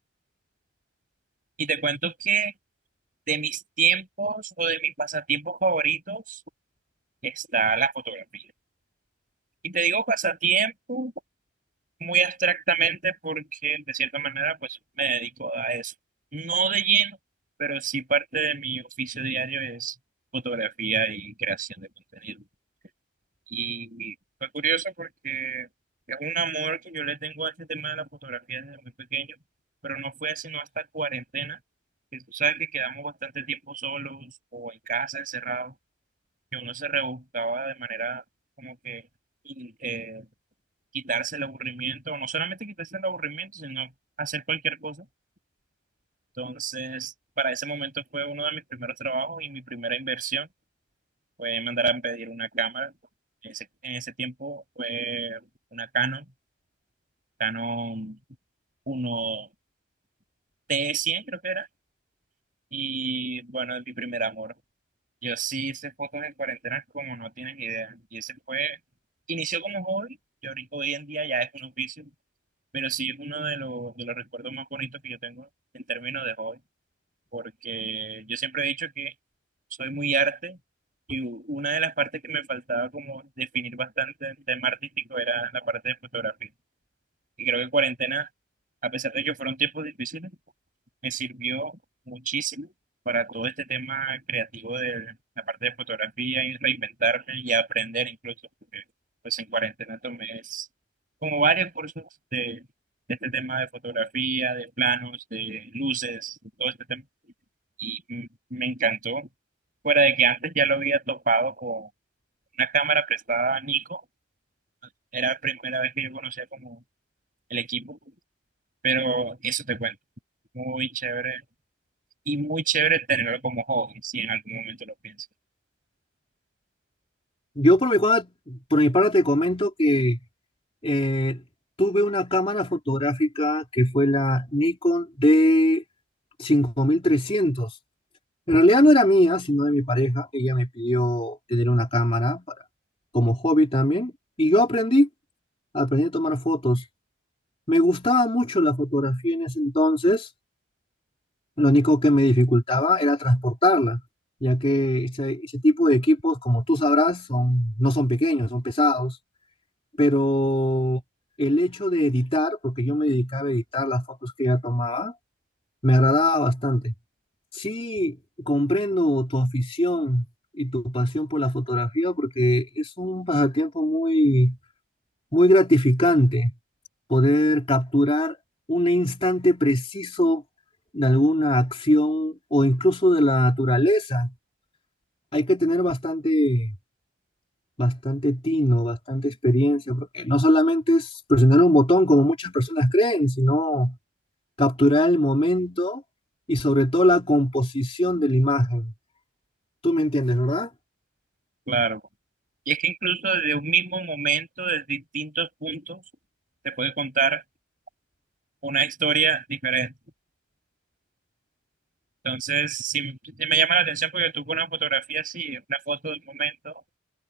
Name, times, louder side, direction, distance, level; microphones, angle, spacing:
voice 1, 1.6-2.5 3.3-6.4 7.2-8.4 9.6-11.1 12.0-15.9 16.3-17.2 17.6-20.0 20.3-21.9 22.2-22.4 23.5-24.2 24.4-25.7 26.1-28.8 29.1-29.3 29.8-31.6 32.1-35.7 36.5-38.2 38.6-39.0 39.4-40.3 40.9-43.9 44.2-45.0 46.4-50.5 51.4-52.9 53.4-55.5 55.7-56.2 57.4-58.2 58.9-59.5 60.7-61.7 62.7-64.5 65.2-68.8 69.3-70.2 70.4-72.1 72.7-75.5 75.7-76.6 77.3-79.1 79.8-80.6 81.1-86.5 87.4-88.3 88.8-90.3 91.0-91.8 92.1-92.7 93.1-98.3 98.7-98.8 99.2-100.7 101.2-102.6 103.1-107.0 107.8-109.3 109.8-111.9 112.6-114.0 115.1-116.8 117.5-118.0 118.8-120.0 120.5-121.4 122.3-125.2 201.7-202.0 202.7-206.0 206.6-207.4 208.6-209.9 212.2-216.8, right 5 dB, 40° right, 7.1 m, -28 dB
voice 2, 127.6-130.2 130.8-131.4 131.8-135.8 136.4-137.7 138.5-142.6 143.1-144.1 144.4-145.1 145.7-146.8 147.7-150.3 151.6-154.0 154.4-159.2 160.0-161.0 161.4-165.1 165.8-166.9 167.5-170.3 170.6-174.6 175.3-176.5 177.1-178.4 178.7-180.4 180.9-184.3 185.3-186.8 187.8-194.0 194.6-196.0 196.5-198.9 199.8-200.7, left 1 dB, 30° left, 3.4 m, -21 dB
head